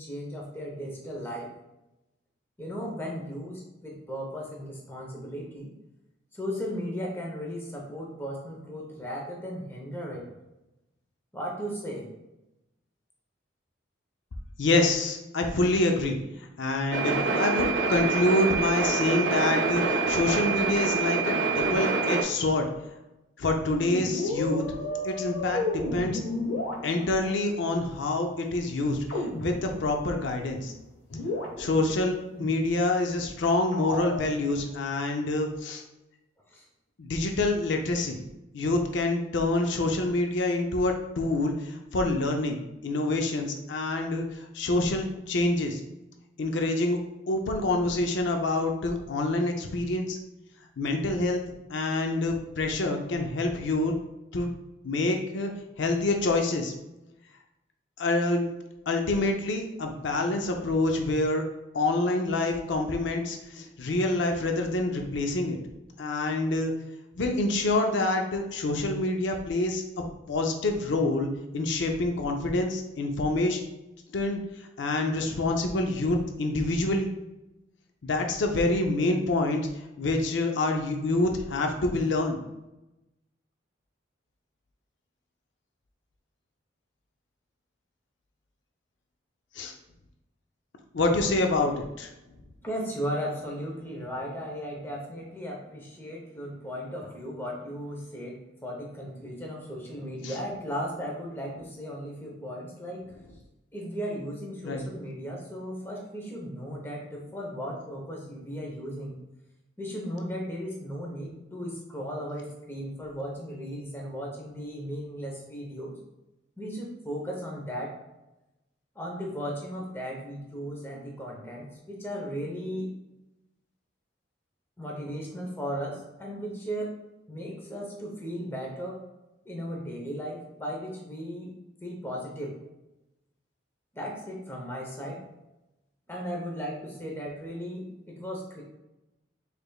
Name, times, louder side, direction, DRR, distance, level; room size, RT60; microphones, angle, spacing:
voice 1, 0.0-1.5 2.6-5.7 6.3-10.3 11.3-12.1 32.3-32.5 36.5-36.7 92.6-103.0 103.7-109.2 109.8-116.0 116.6-117.9 118.9-122.9 124.8-126.9 127.3-129.0 129.4-131.5 131.8-132.6 133.9-135.2 136.1-138.6, equal, 10° left, -2 dB, 0.7 m, -36 dB
voice 2, 14.6-16.2 16.6-22.7 23.4-24.6 25.0-26.2 26.8-30.7 31.6-35.8 37.0-38.2 38.5-45.8 46.4-47.0 47.3-50.2 50.8-51.4 51.7-54.0 54.3-54.5 54.8-55.5 55.8-56.7 58.0-58.5 58.9-61.4 61.7-65.6 66.0-66.7 67.2-69.8 70.3-71.3 71.5-73.6 74.1-74.4 74.8-77.1 78.0-79.7 80.0-82.4 89.6-89.7 90.9-92.1 104.6-104.8, left 2 dB, 65° left, 3 dB, 0.5 m, -27 dB
sound 1, 16.9-22.2, right 4 dB, 65° right, 0.5 m, -26 dB
sound 2, 23.6-27.3 29.1-30.0 30.3-30.4 30.8-30.9 31.1-32.0 33.7-34.2, left 2 dB, 85° left, 1.0 m, -32 dB
4.8 x 3.3 x 2.3 m, 0.95 s
head